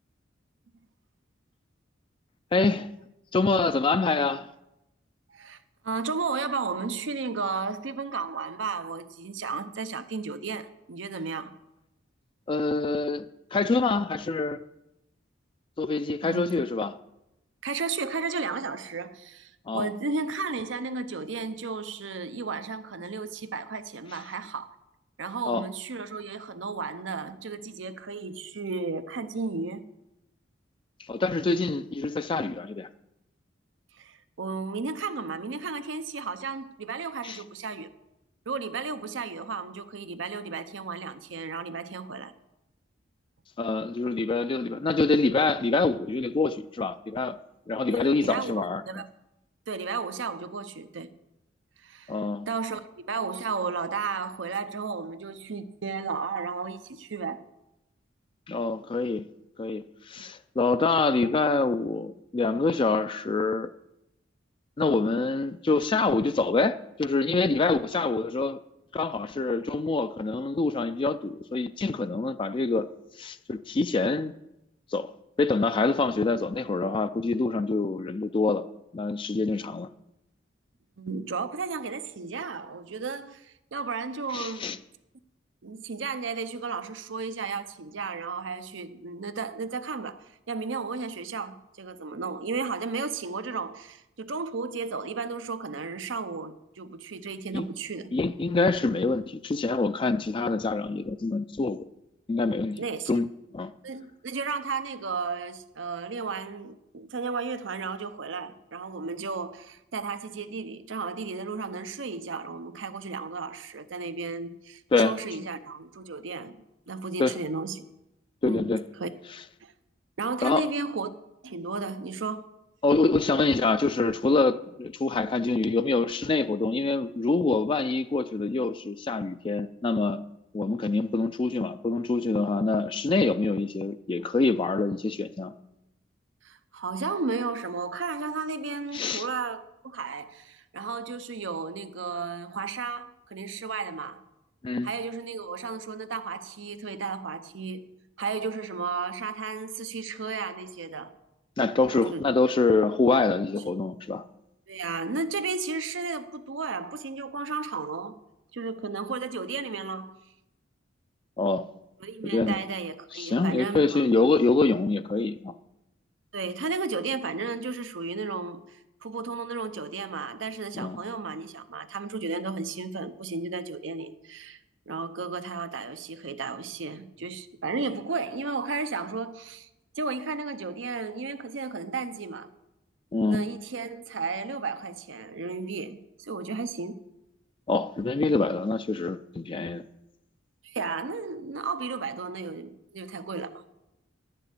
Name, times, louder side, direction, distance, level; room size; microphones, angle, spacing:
voice 1, 2.5-2.9 3.3-4.5 12.5-13.3 13.5-14.6 15.8-17.0 19.7-19.9 25.5-25.6 31.1-32.9 37.2-37.4 43.6-47.4 47.7-48.8 52.1-52.5 58.5-59.3 59.6-63.7 64.8-68.6 68.9-72.9 73.2-74.3 74.9-75.1 75.4-78.6 78.9-79.9 84.3-84.8 97.5-97.7 98.1-101.8 102.3-102.8 103.1-103.3 103.5-103.7 114.9-115.1 117.2-117.3 118.4-118.8 120.4-120.7 122.8-130.2 130.5-135.5 138.9-139.2 144.6-144.9 151.6-154.2 161.4-161.7 162.3-162.6 163.1-165.5 170.7-171.0 183.1-183.5 187.7-189.8, left 3 dB, 25° left, 0.3 m, -25 dB
voice 2, 5.8-11.6 16.2-16.6 17.6-24.7 25.2-29.8 33.9-37.9 38.5-42.3 47.9-49.1 49.7-51.1 51.8-52.2 52.5-57.4 60.2-60.3 81.0-84.8 85.6-98.1 102.8-103.1 103.8-117.8 118.4-118.7 119.0-119.1 119.6-119.7 120.2-121.1 121.4-122.5 136.4-144.2 144.8-147.9 148.2-151.1 152.0-152.2 154.7-158.1 158.5-160.2 162.0-164.0 166.3-174.6 174.9-179.7 180.0-182.5 183.2-187.0 190.6-193.6, right 4 dB, 85° right, 0.7 m, -33 dB
11.0 x 6.8 x 8.3 m
head